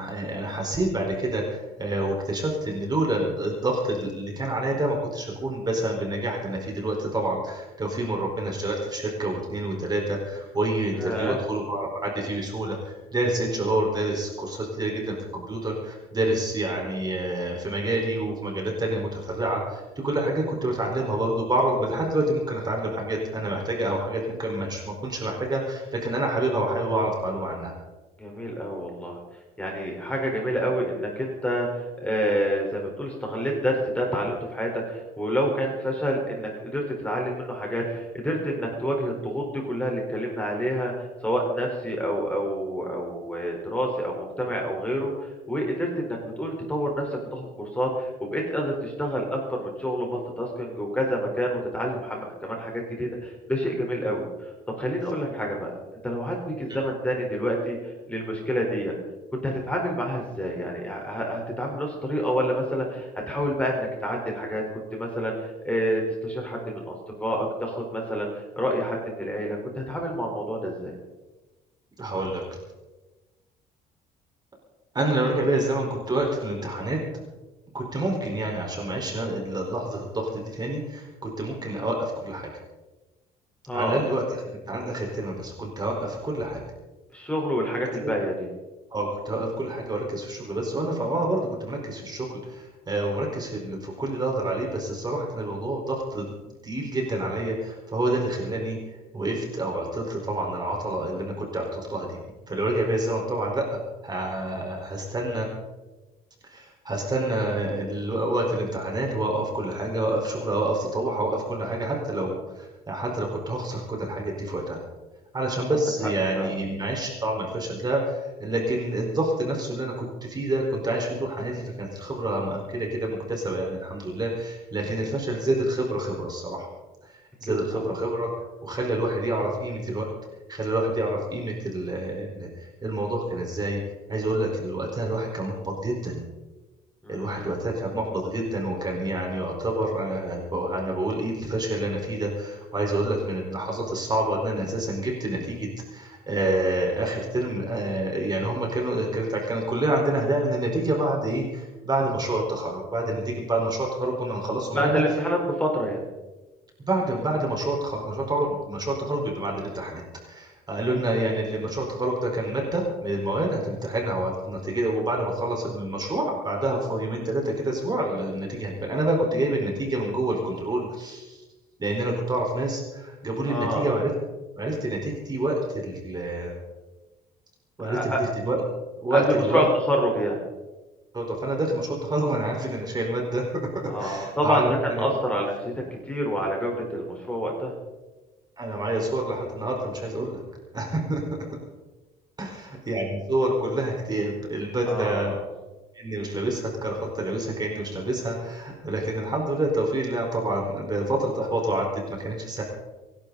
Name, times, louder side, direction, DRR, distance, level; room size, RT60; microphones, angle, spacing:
voice 1, 0.0-27.7 72.0-72.6 74.9-77.0 77.7-82.5 83.7-84.4 84.7-86.6 88.0-88.1 88.9-96.2 96.6-98.8 99.1-102.2 102.5-103.8 104.0-105.5 106.4-114.8 115.3-126.7 127.0-128.3 128.6-130.1 130.5-133.8 134.1-136.2 137.1-155.0 156.8-171.4 171.8-174.1 174.6-176.5 177.8-178.1 178.4-178.6 179.0-179.6 181.1-183.4 184.0-185.0 188.6-190.4 190.7-191.2 192.4-195.3 195.9-202.6, right 1 dB, 25° right, 0 dB, 4.8 m, -28 dB
voice 2, 10.9-11.4 28.2-29.2 29.6-54.5 54.8-55.7 56.0-59.0 59.3-64.6 64.9-70.9 83.7-84.0 87.1-88.5 116.3-116.5 127.5-127.9 137.0-137.3 154.7-156.0 173.4-173.9 177.8-178.2 179.1-180.4 183.9-187.7 194.9-195.4, equal, 5° left, 0 dB, 4.6 m, -28 dB
27.0 x 12.0 x 4.2 m, 1.1 s
cardioid pair, 110°, 17 cm